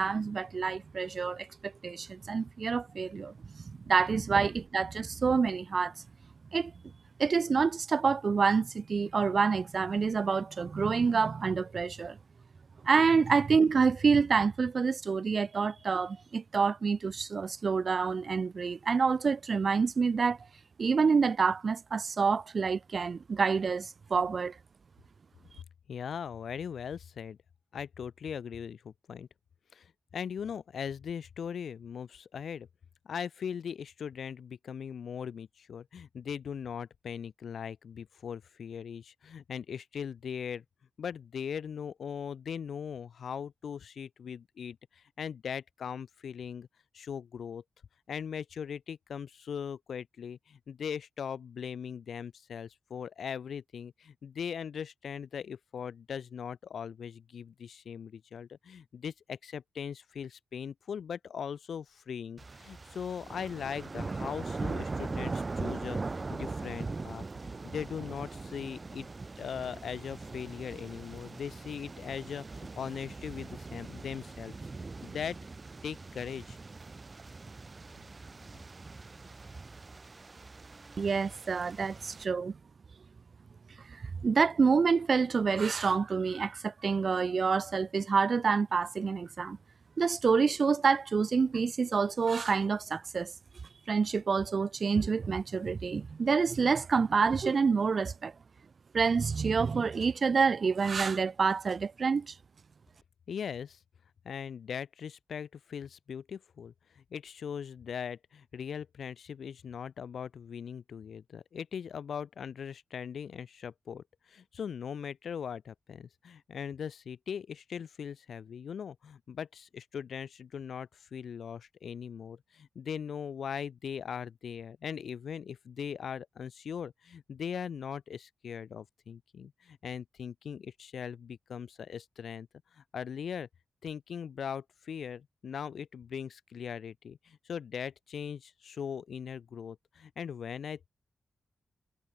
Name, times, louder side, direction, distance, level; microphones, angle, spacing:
voice 1, 0.0-5.9 6.5-6.7 7.2-12.2 12.8-20.4 20.8-24.5 81.0-82.6 84.2-89.6 90.0-93.3 93.9-98.3 98.9-102.3, right 5 dB, 40° right, 0.5 m, -27 dB
voice 2, 25.9-27.4 27.7-29.3 29.7-32.7 33.0-40.6 41.0-46.7 46.9-47.6 48.1-69.1 69.4-74.5 75.0-75.4 75.8-76.6 103.3-103.8 104.2-132.5 132.7-133.5 133.8-140.9, left 7 dB, 70° left, 1.7 m, -40 dB
sound 1, 62.4-82.2, right 3 dB, 25° right, 1.3 m, -41 dB
wide cardioid pair, 175°, 0 cm